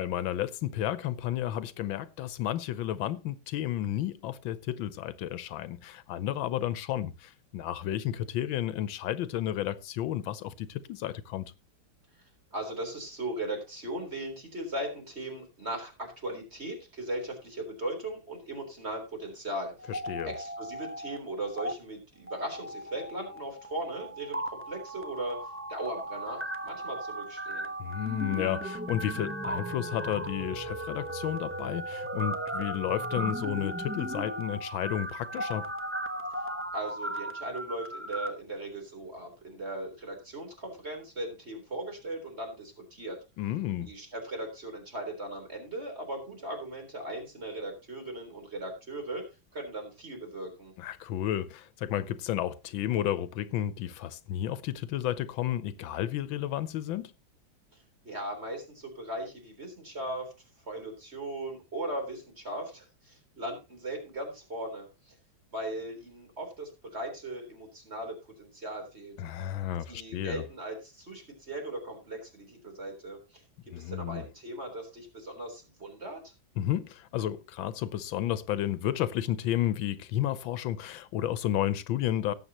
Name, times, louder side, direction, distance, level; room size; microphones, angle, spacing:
voice 1, 0.0-11.5 19.9-20.3 27.8-35.6 43.4-43.9 50.8-57.1 69.2-70.4 73.7-74.2 76.6-82.3, left 12 dB, 85° left, 1.5 m, -32 dB
voice 2, 12.5-19.9 20.2-25.4 25.7-27.7 36.7-43.2 43.8-49.2 49.5-50.7 58.0-60.3 60.7-65.1 65.5-69.2 69.9-73.4 73.8-76.3, right 1 dB, 30° right, 3.8 m, -38 dB
sound 1, 19.8-21.2 21.4-21.7 22.3-38.3, right 1 dB, 10° right, 0.6 m, -36 dB
17.5 x 7.8 x 2.9 m
omnidirectional pair, 2.1 m